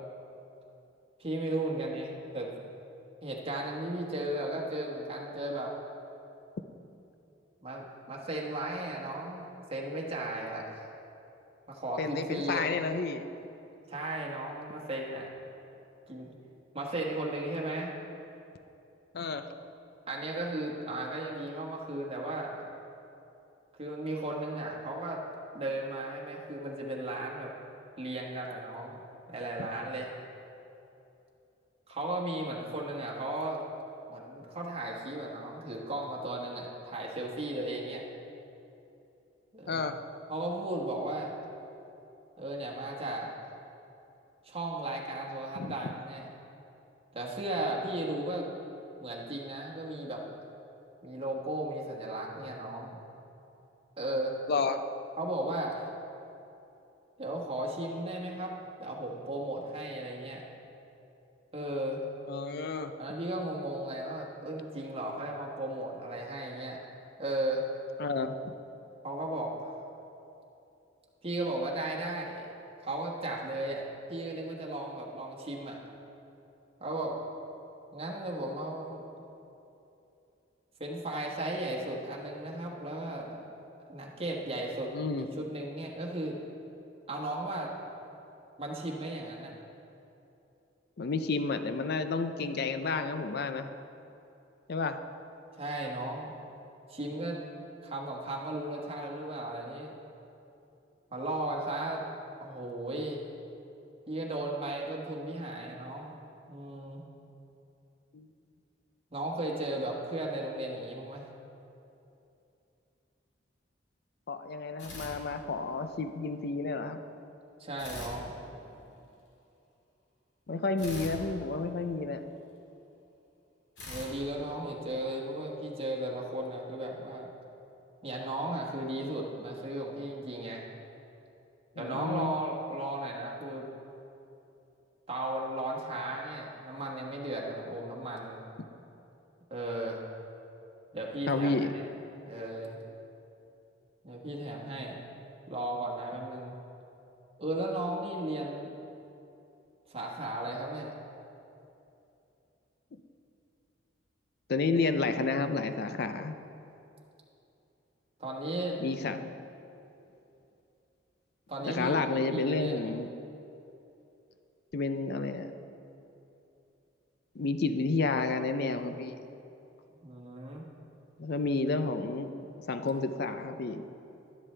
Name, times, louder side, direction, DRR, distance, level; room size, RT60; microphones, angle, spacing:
voice 1, 1.2-2.5 3.2-5.7 7.6-10.9 11.7-12.7 13.9-15.3 16.1-16.3 16.7-18.0 20.1-22.6 23.8-25.2 25.5-27.5 28.0-29.0 29.3-30.1 31.9-33.6 34.1-38.0 39.5-39.9 40.3-41.3 42.4-43.3 44.4-46.2 47.1-48.5 49.0-50.2 51.0-53.0 54.0-54.3 55.2-55.9 57.2-60.4 61.5-62.0 63.0-66.8 67.2-67.6 69.0-69.8 71.2-72.5 72.8-73.8 74.1-75.8 76.8-77.2 77.9-79.3 80.8-83.4 83.9-86.4 87.1-87.7 88.6-89.5 95.6-96.3 96.9-97.4 97.8-99.9 101.1-102.0 102.4-103.2 104.1-106.2 106.5-107.0 109.1-111.3 117.6-118.3 123.8-127.3 128.0-130.7 131.8-133.7 135.1-138.4 139.5-140.0 140.9-141.9 142.2-142.8 144.0-145.0 145.5-146.5 147.4-148.7 149.9-150.9 158.2-158.8 161.5-162.7 170.0-170.7, right 1 dB, 30° right, -3 dB, 1.3 m, -35 dB
voice 2, 12.0-13.2 19.1-19.5 39.7-40.0 45.6-45.7 54.5-54.8 62.3-62.9 68.0-68.5 84.9-85.3 91.0-93.7 94.7-95.0 108.1-108.3 114.3-117.0 120.5-122.2 131.8-132.3 141.3-141.7 154.5-156.4 158.8-159.2 161.6-163.1 164.7-165.5 167.3-169.2 171.2-172.3 172.7-173.8, left 3 dB, 60° left, 9 dB, 0.5 m, -31 dB
sound 1, 114.8-115.9 117.8-119.2 120.8-122.5 123.8-125.3, left 1 dB, 75° left, 2.1 m, -45 dB
12.0 x 11.0 x 3.3 m, 2.8 s
head